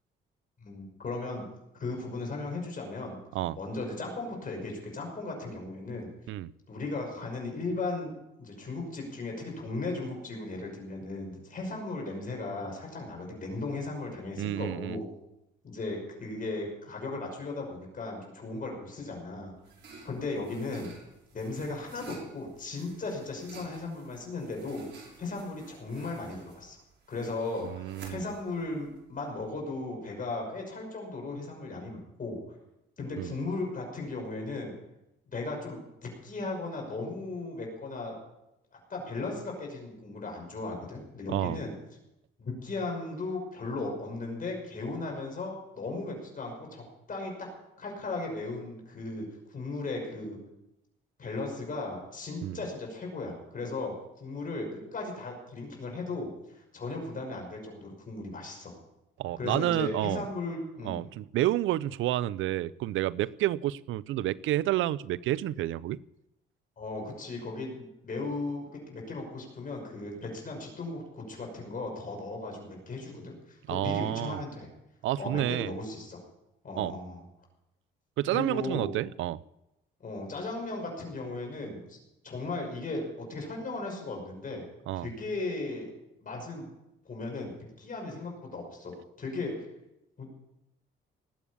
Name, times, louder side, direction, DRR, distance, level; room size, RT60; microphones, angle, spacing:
voice 1, 0.6-1.4 1.8-3.2 3.6-6.1 6.7-8.1 8.4-15.1 15.6-19.5 20.0-20.9 21.3-24.9 25.2-26.8 27.1-32.4 33.0-34.7 35.3-38.2 38.7-41.7 42.4-47.5 47.8-49.2 49.5-50.4 51.2-56.3 56.5-58.8 59.4-61.0 66.8-74.7 75.2-76.2 76.6-77.2 78.3-78.9 80.0-82.0 82.2-84.6 84.9-85.9 86.2-86.6 87.0-89.7 90.2-90.3, left 3 dB, 45° left, 1 dB, 6.0 m, -36 dB
voice 2, 14.4-15.0 27.7-28.2 33.2-33.3 41.3-41.6 52.4-52.6 59.2-60.2 60.8-66.0 73.7-74.4 75.0-75.7 76.8-76.9 78.2-79.4 84.9-85.1, right 14 dB, 80° right, 20 dB, 0.5 m, -30 dB
bathroom paper, 19.1-29.6, right 4 dB, 65° right, 6.1 m, -52 dB
19.5 x 8.7 x 8.5 m, 0.89 s
cardioid pair, 90°, 20 cm